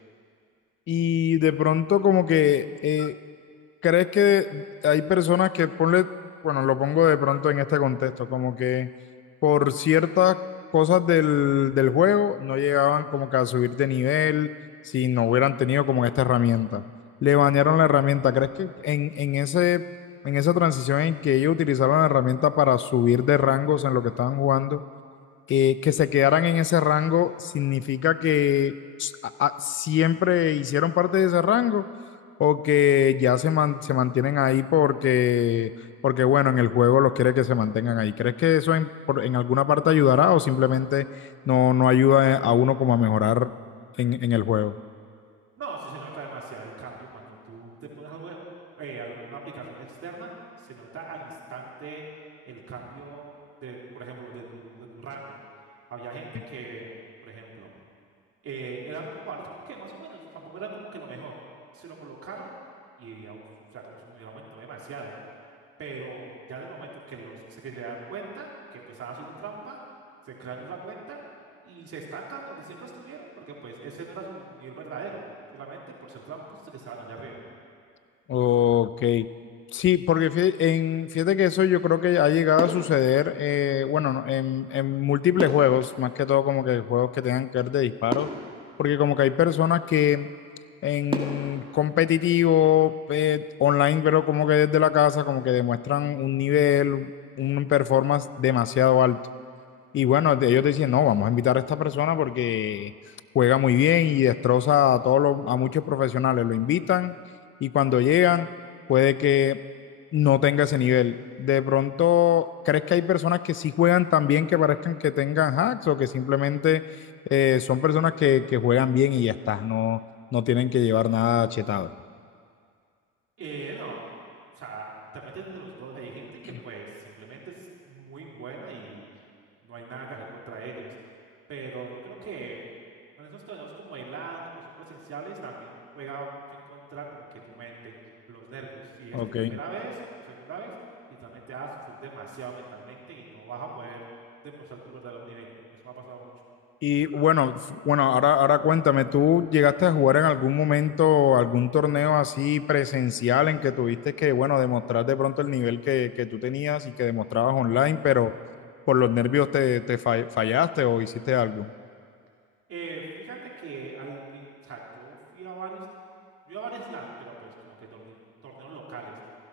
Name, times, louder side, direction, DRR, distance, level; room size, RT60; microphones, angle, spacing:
voice 1, 0.9-3.1 3.8-6.1 6.4-8.9 9.4-10.4 10.7-14.5 14.9-16.8 17.2-19.8 20.2-24.8 25.5-28.7 29.0-29.1 29.4-31.9 32.4-35.7 36.0-41.1 41.5-43.5 44.0-44.7 78.3-79.3 79.7-88.3 88.8-90.3 90.8-97.1 97.4-99.2 99.9-102.9 103.3-107.2 107.6-108.5 108.9-109.6 110.1-116.8 117.3-120.0 120.3-121.9 139.1-139.6 146.8-158.3 158.9-161.7, left 11 dB, 40° left, 16 dB, 0.6 m, -22 dB
voice 2, 45.6-48.4 48.8-50.3 50.6-52.0 52.4-55.4 55.9-56.9 57.2-57.7 58.4-61.3 61.7-62.5 63.0-63.4 63.7-65.1 65.8-69.8 70.2-71.2 71.6-75.2 75.5-77.4 123.4-124.1 124.6-129.1 129.6-130.9 131.5-132.6 133.2-137.9 138.3-140.7 141.2-144.0 144.4-145.5 145.8-146.3 162.7-165.8 166.5-168.2 168.4-169.2, right 4 dB, 50° right, -3 dB, 3.2 m, -40 dB
sound 1, 81.9-82.3 82.5-84.0 85.4-87.3 87.7-87.8 88.1-89.7 90.2-90.3 91.1-93.0 93.3-93.6, right 2 dB, 15° right, 2.0 m, -35 dB
15.5 x 11.5 x 6.2 m, 2.2 s
hypercardioid pair, 70°, 30 cm